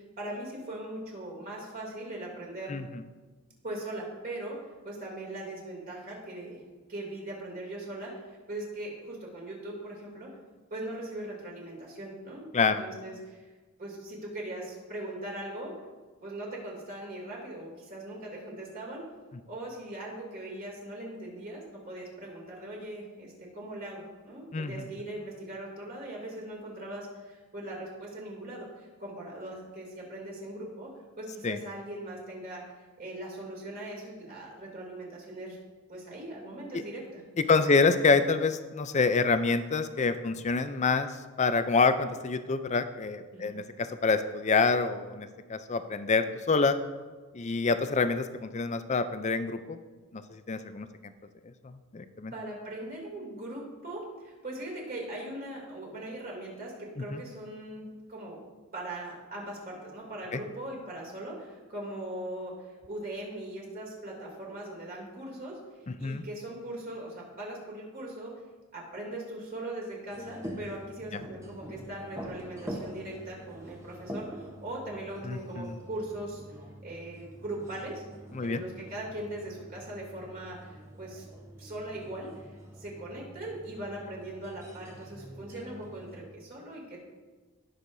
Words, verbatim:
Para mí sí fue mucho más fácil el aprender, pues, sola, pero, pues, también la desventaja que que vi de aprender yo sola, pues, es que justo con YouTube, por ejemplo, pues, no recibes retroalimentación, ¿no? Claro. Entonces, pues, si tú querías preguntar algo, pues, no te contestaban ni rápido, o quizás nunca te contestaban, Ujú. o si algo que veías no le entendías, no podías preguntar de: "Oye, este, ¿cómo le hago?", ¿no? Tenías que Ujú. ir a investigar a otro lado y a veces no encontrabas, pues, la respuesta en ningún lado, comparado a que si aprendes en grupo, pues, quizás Sí. alguien más tenga, eh, la solución a eso y la retroalimentación es, pues, ahí, al momento, es ¿Y directa. y consideras que hay tal vez, no sé, herramientas que funcionen más para, como ahora contaste YouTube, verdad? Que en Ujú. este caso para estudiar o en este caso aprender tú sola, y otras herramientas que funcionen más para aprender en grupo. No sé si tienes algunos ejemplos de eso directamente. Para aprender en grupo, pues, fíjate que hay una o bueno, hay herramientas que creo Ujú. que son como para ambas partes, ¿no? Para Okey. grupo y para solo, como Udemy y estas plataformas donde dan cursos, y Ujú. que son cursos, o sea, pagas por el curso, aprendes tú solo desde casa, pero aquí sí vas a Ya. tener como que esta retroalimentación directa con el profesor, o también luego tienen como Ujú. cursos, eh, grupales, Muy en los bien. que cada quien desde su casa de forma, pues, sola igual, se conectan y van aprendiendo a la par. Entonces, funciona un poco entre que solo y que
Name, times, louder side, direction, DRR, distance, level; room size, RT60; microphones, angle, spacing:
voice 1, 0.2-2.8 3.6-4.6 4.8-6.6 6.9-10.4 10.7-13.5 13.8-15.7 16.2-19.0 19.5-35.6 35.9-37.8 43.3-43.5 52.3-58.4 58.7-62.5 62.9-65.6 66.0-68.4 68.7-78.0 78.4-81.3 81.6-82.5 82.8-87.0, right 1 dB, 40° right, -2 dB, 2.7 m, -40 dB
voice 2, 24.5-24.8 31.4-31.6 37.5-41.1 41.4-43.6 44.0-46.8 47.3-49.8 50.1-50.9 51.9-52.3 57.1-57.2 60.3-60.4 66.0-66.2 75.3-75.7 78.3-78.6, left 4 dB, 30° left, 10 dB, 0.4 m, -26 dB
sound 1, 70.1-86.3, equal, 15° right, 1.0 m, -45 dB
17.5 x 6.5 x 2.7 m, 1.3 s
head